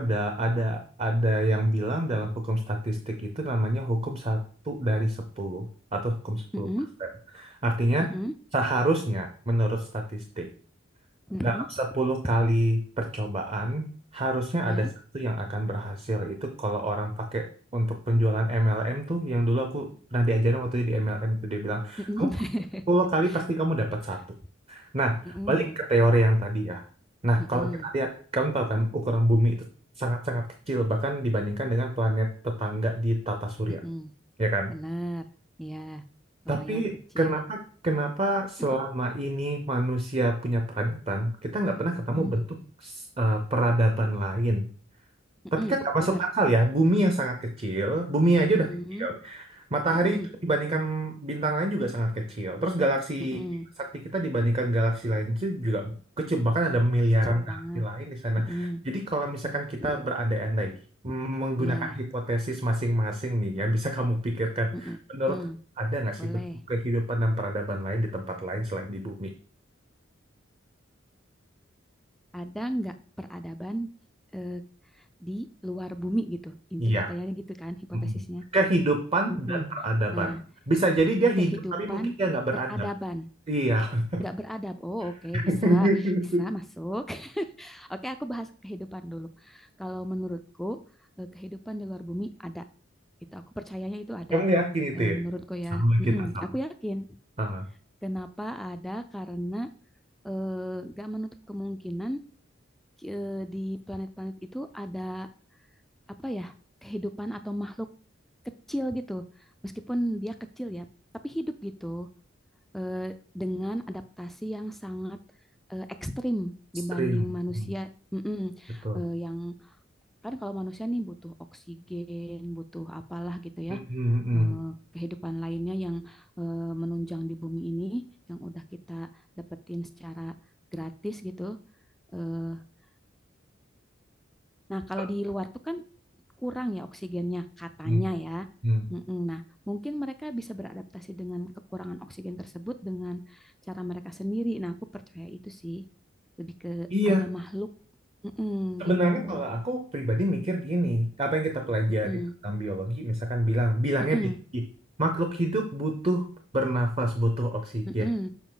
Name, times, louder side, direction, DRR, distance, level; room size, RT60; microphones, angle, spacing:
voice 1, 0.0-6.7 7.0-7.1 7.3-8.1 8.5-10.5 11.4-13.9 14.1-14.9 15.1-17.5 17.7-22.3 22.9-24.2 24.7-26.8 27.2-29.7 30.0-33.8 34.4-34.7 36.5-42.4 42.8-44.7 45.5-48.7 49.0-53.4 54.1-60.8 61.0-65.4 65.8-66.4 66.7-69.3 76.8-77.1 77.9-78.2 78.5-80.4 80.7-82.9 83.5-84.2 85.3-86.5 94.3-95.2 95.7-96.4 97.4-97.7 116.9-117.3 117.6-117.7 118.8-119.0 123.7-124.5 137.9-138.0 138.6-138.9 146.9-147.3 148.8-152.1 152.4-154.2 154.5-154.6 155.0-156.3 156.5-158.0, right 1 dB, 30° right, 5 dB, 0.7 m, -26 dB
voice 2, 6.5-6.9 8.1-8.3 11.3-11.7 14.7-14.9 22.1-22.8 25.3-25.8 27.4-27.9 33.8-34.1 34.7-35.3 35.6-36.0 36.5-37.5 42.1-42.4 45.6-45.8 46.0-46.2 48.6-49.1 50.0-50.3 53.3-53.7 57.2-57.9 58.5-58.8 59.8-59.9 61.6-62.0 64.7-65.0 65.3-65.6 66.2-66.6 72.3-73.9 74.3-74.6 75.2-76.8 77.1-78.4 79.3-79.7 80.1-80.4 81.4-82.1 82.5-83.3 84.2-85.9 86.4-90.8 91.2-92.6 93.3-94.4 94.9-97.1 98.0-99.7 100.2-102.2 103.0-105.3 106.2-106.5 106.8-107.9 108.7-109.2 109.6-110.9 111.2-112.1 112.7-115.2 115.7-119.5 120.2-123.8 124.3-128.0 128.3-129.1 129.7-130.3 130.7-131.6 132.1-132.6 134.7-135.8 136.4-138.5 138.9-145.8 146.4-147.7 148.2-149.4 152.0-152.3 154.1-154.4 157.9-158.3, equal, ahead, 8 dB, 0.3 m, -34 dB
7.1 x 4.9 x 3.9 m, 0.42 s
head